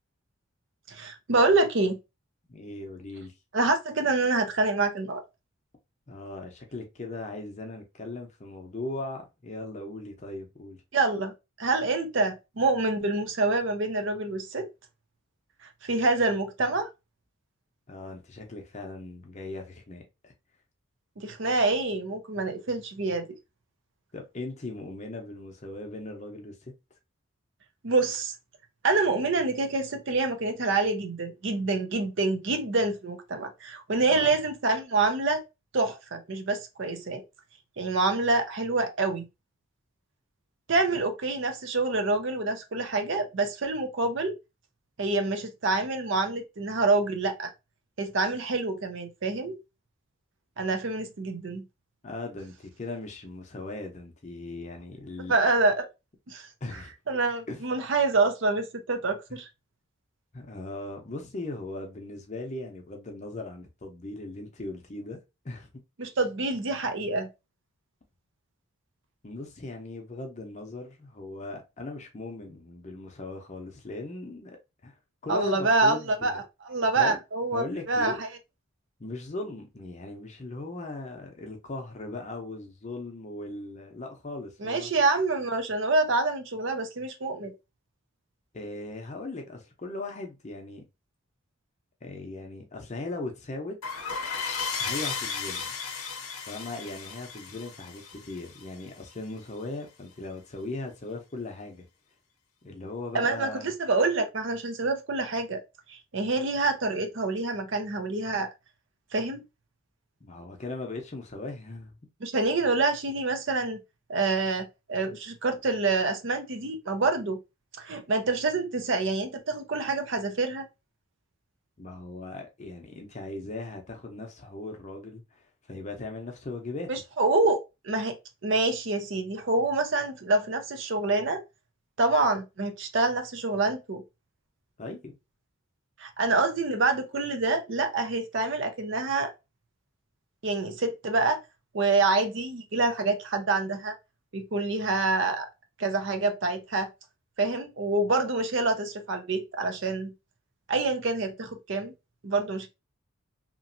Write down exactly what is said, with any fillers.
بقول لك ايه. ايه قوليلي. انا حاسه كده ان انا هتخانق معاك النهارده. اه شكلك كده عايزانا نتكلم في موضوع، يلا قولي، طيب قولي. يلا، هل انت مؤمن بالمساواه ما بين الراجل والست في هذا المجتمع؟ اه انت شكلك فعلا جاية في خناق. دي خناقه ايه؟ ممكن ما نقفلش فيها دي. طب انت مؤمنة بالمساواة بين الراجل والست؟ بص، انا مؤمنه ان كده كده الست ليها مكانتها العاليه جدا جدا جدا جدا في المجتمع، وان هي اه. لازم تتعامل معامله تحفه، مش بس كويسات، يعني معامله حلوه قوي. تعمل اوكي نفس شغل الراجل ونفس كل حاجه، بس في المقابل هي مش هتتعامل معاملة انها راجل، لأ، هي تتعامل حلو كمان، فاهم؟ انا فيمينست جدا. اه ده انت كده مش المساواة، ده انت يعني ال... فانا انا منحازة اصلا للستات اكتر. آه بصي، هو بالنسبة لي يعني بغض النظر عن التطبيل اللي انت قلتيه ده. مش تطبيل، دي حقيقة. بص يعني بغض النظر، هو انا مش مؤمن بالمساواة خالص، لان كل واحد الله بقى، الله المفروض. بقى، الله هقول بقى، هو هقول لك بيبان ليه. حياتي. مش ظلم، يعني مش اللي هو القهر بقى والظلم وال لا خالص هو. ماشي يا عم، مش هنقول تعالى من شغلها، بس ليه مش مؤمن؟ إيه هقول لك، اصل كل واحد يعني إيه يعني اصل هي لو اتساوت هي هتتظلم. فاهمة؟ يعني هي هتتظلم في حاجات كتير، يعني اصل المساواة فانت لو تسويها هتسويها في كل حاجة، اللي هو اما ما كنت بقى. لسه بقول لك، ما احنا مش هنسويها في كل حاجة. يعني هي ليها طريقتها وليها مكانها وليها، فاهم؟ ما هو كده ما بقتش مساواة. مش هنيجي نقول لها شيلي مثلا آه آه كارت الاسمنت دي، ما برضو، ما انت مش لازم تسا... يعني انت بتاخد كل حاجة بحذافيرها. ما هو يعني انت عايزاها تاخد نفس حقوق الراجل، فيبقى تعمل نفس مش واجباته. حقوق، ما هي ماشي يا سيدي، حقوق مثلا لو في نفس الشغلانة، طبعا ما هي بتشتغل نفس شغلانته. طيب. انا قصدي ان بعد كل ده لا، هي تتعامل اكنها يعني ست بقى، وعادي يجي لها الحاجات لحد عندها، ويكون ليها كذا حاجة بتاعتها، فاهم؟ وبرضه مش هي اللي هتصرف على البيت، علشان ايا كان هي بتاخد كام، برضه مش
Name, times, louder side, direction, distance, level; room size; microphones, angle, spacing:
voice 1, 0.9-2.0 3.5-5.2 10.9-11.3 11.6-14.7 15.8-16.9 21.2-23.3 27.8-28.3 28.8-35.4 35.7-37.2 37.8-39.3 40.7-44.4 45.0-47.5 48.0-49.6 50.6-51.6 55.3-55.9 56.3-56.5 57.1-59.5 66.0-67.3 75.3-76.4 76.7-78.3 84.6-87.5 103.1-105.6 105.9-108.5 109.1-109.4 112.2-113.8 114.1-117.4 117.8-120.7 126.9-127.6 127.8-128.2 128.4-131.4 132.0-134.0 136.0-139.3 140.4-141.4 141.7-143.9 144.3-145.5 145.8-146.9 147.4-150.1 150.7-151.9 152.2-152.7, right 3 dB, 55° right, 0.6 m, -26 dB
voice 2, 2.5-3.3 6.1-10.8 17.9-20.3 24.1-26.7 34.1-34.4 52.0-55.4 56.6-56.9 57.5-57.6 59.3-59.4 60.3-65.2 65.4-65.7 69.2-74.6 74.8-74.9 75.2-76.4 77.0-77.2 77.5-78.2 79.0-84.9 88.5-90.8 92.0-94.1 94.8-95.7 96.5-101.8 102.6-103.7 110.2-112.0 121.8-126.9 134.8-135.2, left 2 dB, 35° left, 0.6 m, -38 dB
sound 1, 93.8-99.1, left 5 dB, 80° left, 0.7 m, -35 dB
2.9 x 2.5 x 2.6 m
head